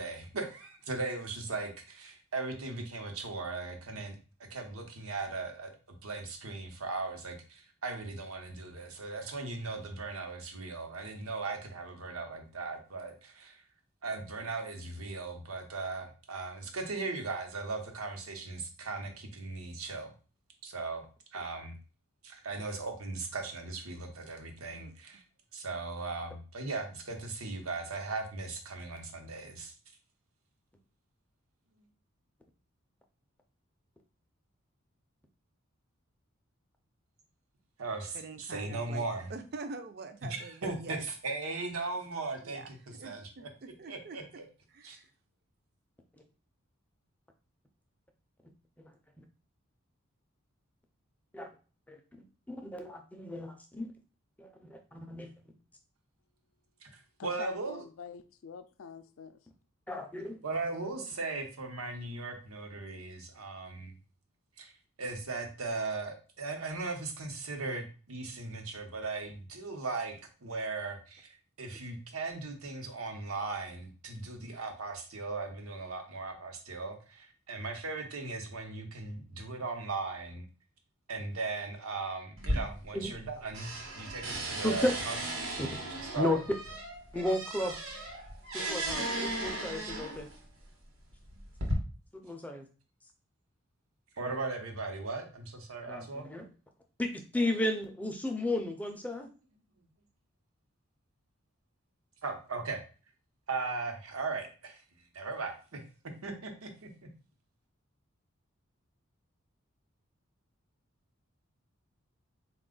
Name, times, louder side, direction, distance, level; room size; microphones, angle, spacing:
voice 1, 0.0-4.2 4.5-5.7 6.0-13.6 14.0-20.1 20.6-21.0 21.3-21.7 22.2-25.2 25.5-29.7 37.8-39.3 40.3-42.8 43.0-43.5 43.9-44.5 44.8-45.0 56.8-57.8 60.4-63.9 64.6-70.2 70.4-80.4 81.1-85.1 86.0-86.4 94.2-96.3 102.2-102.8 103.5-104.8 105.1-105.8 106.2-106.9, right 3 dB, 90° right, 0.9 m, -38 dB
voice 2, 38.1-41.0 42.4-44.2 44.7-45.1, right 3 dB, 50° right, 0.5 m, -45 dB
voice 3, 52.5-53.9 54.4-55.3 59.9-60.9 82.9-83.1 84.6-84.9 85.6-85.8 86.2-86.4 87.1-87.8 88.5-90.3 92.1-92.7 94.3-94.4 95.9-96.4 97.0-99.3, left 1 dB, 5° left, 0.4 m, -34 dB
voice 4, 57.2-59.4, left 6 dB, 70° left, 0.4 m, -45 dB
sound 1, 82.4-83.3 83.5-90.4 91.1-91.7, right 1 dB, 70° right, 1.2 m, -36 dB
4.2 x 2.4 x 3.8 m
head